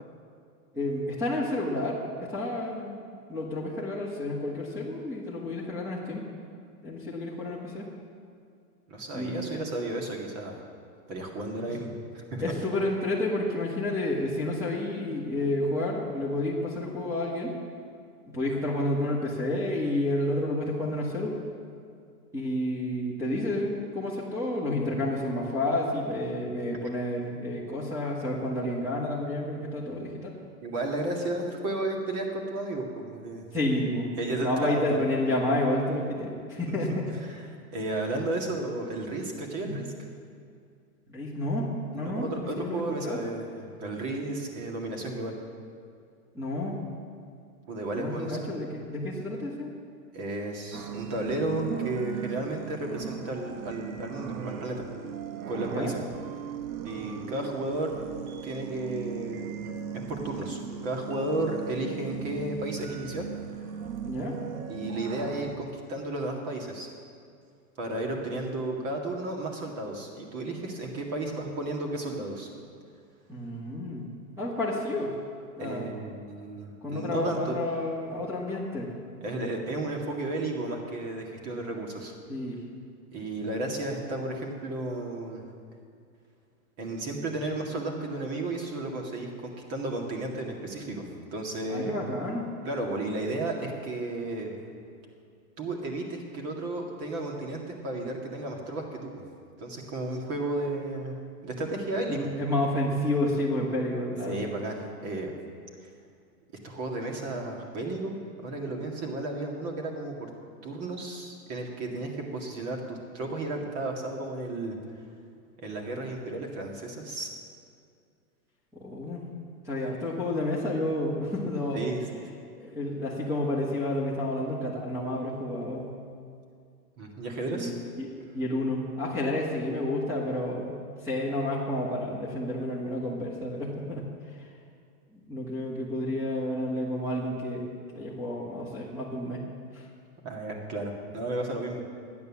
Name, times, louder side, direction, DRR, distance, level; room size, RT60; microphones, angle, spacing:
voice 1, 0.7-3.0 3.3-6.2 6.8-7.9 9.1-9.6 11.7-11.8 12.4-17.6 18.2-21.3 22.3-30.3 33.5-34.1 34.4-37.2 39.6-39.8 41.1-43.2 46.3-46.8 47.9-49.7 55.7-55.9 64.0-64.4 73.3-74.1 74.4-75.1 75.6-75.9 76.8-78.9 82.3-82.6 91.7-92.5 102.1-104.4 118.7-119.3 119.6-121.8 122.6-126.0 127.5-127.7 128.0-134.5 135.1-137.6 137.9-139.5 139.7-139.9, left 1 dB, 5° right, -6 dB, 1.6 m, -30 dB
voice 2, 8.9-10.6 11.1-12.4 24.8-25.0 30.6-33.4 34.2-35.0 37.3-37.5 37.7-39.9 41.9-45.4 47.7-48.4 50.1-54.9 55.5-56.0 56.8-57.9 58.4-59.7 60.1-63.3 64.7-66.9 67.8-72.5 75.6-77.6 79.2-82.1 83.1-85.4 86.8-91.9 92.7-94.6 95.6-99.1 99.6-101.2 101.4-102.2 104.3-105.4 105.8-105.9 106.6-110.3 110.6-114.8 115.6-117.3 121.7-122.0 127.0-127.7 140.2-141.8, right 2 dB, 30° right, 1 dB, 2.1 m, -33 dB
sound 1, 50.7-65.6, right 7 dB, 60° right, 1.1 m, -38 dB
12.0 x 9.5 x 7.2 m, 2.3 s
hypercardioid pair, 135°, 46 cm